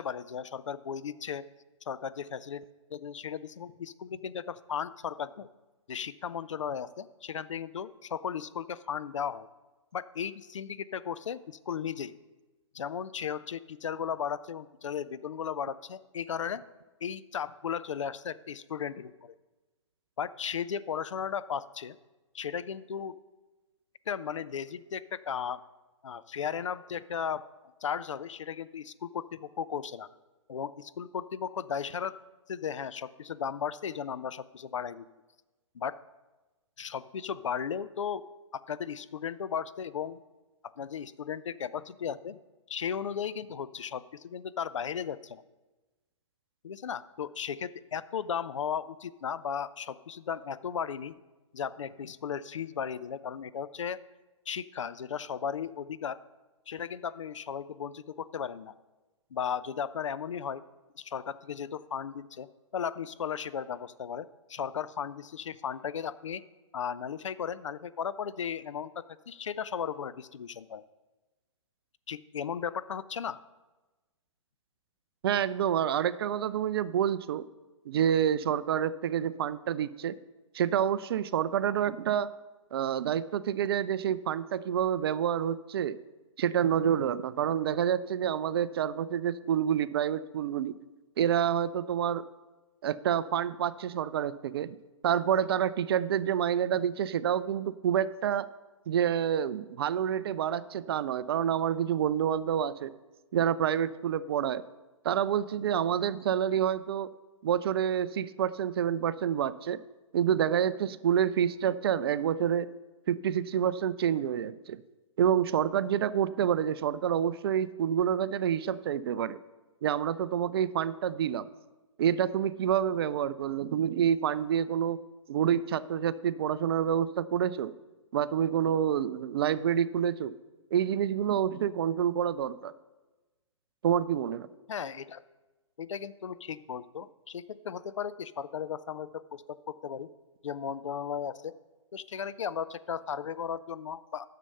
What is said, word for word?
পারে যে সরকার বই দিচ্ছে, সরকার যে ফ্যাসিলিটি সেটা দিচ্ছে, এবং স্কুলকে কিন্তু একটা ফান্ড সরকার দেয়, যে শিক্ষা মন্ত্রণালয় আছে সেখান থেকে কিন্তু সকল স্কুলকে ফান্ড দেওয়া হয়। বাট এই সিন্ডিকেটটা করছে স্কুল নিজেই, যেমন সে হচ্ছে টিচার গুলা বাড়াচ্ছে এবং টিচারের বেতন গুলো বাড়াচ্ছে, এই কারণে এই চাপগুলো চলে আসছে একটা স্টুডেন্টের উপরে। বাট সে যে পড়াশোনাটা পাচ্ছে সেটা কিন্তু একটা মানে লেজিট যে একটা ফেয়ার এনাফ যে একটা চার্জ হবে সেটা কিন্তু স্কুল কর্তৃপক্ষ করছে না, এবং স্কুল কর্তৃপক্ষ দায় সারাচ্ছে যে হ্যাঁ সবকিছু দাম বাড়ছে এই জন্য আমরা সবকিছু বাড়াই দিচ্ছি। বাট সবকিছু বাড়লেও তো আপনাদের স্টুডেন্টও বাড়ছে, এবং আপনার যে স্টুডেন্টের ক্যাপাসিটি আছে সেই অনুযায়ী কিন্তু হচ্ছে, সবকিছু কিন্তু তার বাইরে যাচ্ছে না, ঠিক আছে না? তো সেক্ষেত্রে এত দাম হওয়া উচিত না, বা সবকিছুর দাম এত বাড়েনি যে আপনি একটা স্কুলের ফিজ বাড়িয়ে দিলে, কারণ এটা হচ্ছে শিক্ষা যেটা সবারই অধিকার, সেটা কিন্তু আপনি সবাইকে বঞ্চিত করতে পারেন না। বা যদি আপনার এমনই হয় সরকার থেকে যেহেতু ফান্ড দিচ্ছে তাহলে আপনি স্কলারশিপের ব্যবস্থা করেন, সরকার ফান্ড দিচ্ছে সেই ফান্ডটাকে আপনি নালিফাই করেন, নালিফাই করার পরে যে অ্যামাউন্টটা থাকছে সেটা সবার উপরে ডিস্ট্রিবিউশন করেন। ঠিক এমন ব্যাপারটা হচ্ছে না? হ্যাঁ একদম। আর আরেকটা কথা তুমি যে বলছো যে সরকারের থেকে যে ফান্ডটা দিচ্ছে, সেটা অবশ্যই সরকারেরও একটা দায়িত্ব থেকে যায় যে সেই ফান্ডটা কিভাবে ব্যবহার হচ্ছে সেটা নজর রাখা। কারণ দেখা যাচ্ছে যে আমাদের চারপাশে যে স্কুলগুলি, প্রাইভেট স্কুলগুলি, এরা হয়তো তোমার একটা ফান্ড পাচ্ছে সরকারের থেকে, তারপরে তারা টিচারদের যে মাইনেটা দিচ্ছে সেটাও কিন্তু খুব একটা যে ভালো রেটে বাড়াচ্ছে তা নয়। কারণ আমার কিছু বন্ধু বান্ধব আছে যারা প্রাইভেট স্কুলে পড়ায়, তারা বলছে যে আমাদের স্যালারি হয়তো বছরে সিক্স পার্সেন্ট সেভেন পার্সেন্ট বাড়ছে, কিন্তু দেখা যাচ্ছে স্কুলের ফি স্ট্রাকচার এক বছরে ফিফটি সিক্সটি পার্সেন্ট চেঞ্জ হয়ে যাচ্ছে। এবং সরকার যেটা করতে পারে যে সরকার অবশ্যই এই স্কুলগুলোর কাছে একটা হিসাব চাইতে পারে যে আমরা তো তোমাকে এই ফান্ডটা দিলাম, এটা তুমি কিভাবে ব্যবহার করলে, তুমি কি এই ফান্ড দিয়ে কোনো গরিব ছাত্রছাত্রীর পড়াশোনার ব্যবস্থা করেছো, বা তুমি কোনো লাইব্রেরি খুলেছো, এই জিনিসগুলো অবশ্যই কন্ট্রোল করা দরকার। তোমার কি মনে হয়? হ্যাঁ এটা এটা কিন্তু তুমি ঠিক বলতো। সেক্ষেত্রে হতে পারে কি সরকারের কাছে আমরা একটা প্রস্তাব করতে পারি যে মন্ত্রণালয় আছে, তো সেখানে কি আমরা হচ্ছে একটা সার্ভে করার জন্য বা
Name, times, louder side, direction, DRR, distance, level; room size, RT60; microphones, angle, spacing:
voice 1, 0.0-1.4 1.9-2.6 2.9-5.5 5.9-9.5 9.9-12.1 12.7-16.6 17.0-19.3 20.2-22.0 22.3-23.2 24.1-25.6 26.0-27.4 27.8-30.1 30.5-32.2 32.5-35.0 35.7-36.0 36.8-38.2 38.5-40.2 40.8-42.4 42.7-45.4 46.6-51.1 51.5-54.0 54.5-56.2 56.7-58.7 59.3-60.6 61.0-62.5 62.7-66.4 66.7-70.8 72.1-73.4 134.7-135.2 135.8-140.1 140.4-141.5 141.9-144.3, left 7 dB, 70° left, 16 dB, 0.5 m, -36 dB
voice 2, 75.2-77.4 77.9-80.2 80.5-82.3 82.7-86.0 86.4-90.7 91.2-92.2 92.8-94.8 95.0-98.5 98.9-102.9 103.3-104.6 105.0-107.1 107.4-109.8 110.1-112.7 113.1-114.8 115.2-119.4 119.8-121.5 122.0-125.0 125.3-127.7 128.1-130.3 130.7-132.7 133.8-134.5, right 9 dB, 50° right, 17 dB, 0.4 m, -28 dB
9.9 x 6.8 x 5.5 m, 1.2 s
figure-of-eight pair, 125°, 17 cm